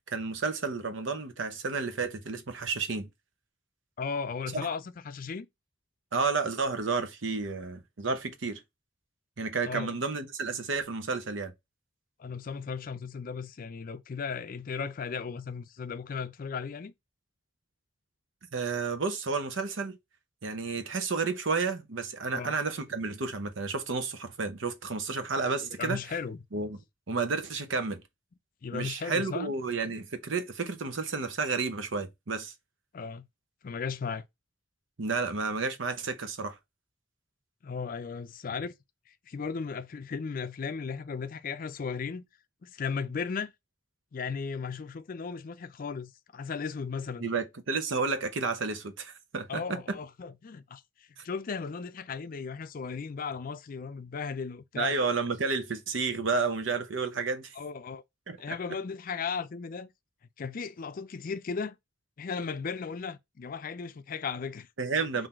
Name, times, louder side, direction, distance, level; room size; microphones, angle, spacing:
voice 1, 0.1-3.1 4.5-4.6 6.1-8.6 9.4-11.5 18.5-20.0 20.4-26.0 26.5-26.8 27.1-28.0 28.7-32.5 35.0-36.6 47.2-50.0 51.2-51.3 54.8-57.5 58.3-58.5 64.8-65.3, right 4 dB, 85° right, 0.8 m, -31 dB
voice 2, 4.0-5.5 9.6-9.9 12.2-16.9 22.3-22.6 25.6-26.4 28.6-29.5 32.9-33.3 33.6-34.2 37.6-38.8 39.3-42.2 42.6-43.5 44.1-47.3 49.5-55.0 57.6-58.0 58.4-59.9 60.4-61.8 62.2-64.7 65.1-65.3, left 5 dB, 45° left, 0.4 m, -36 dB
3.8 x 2.7 x 4.2 m
head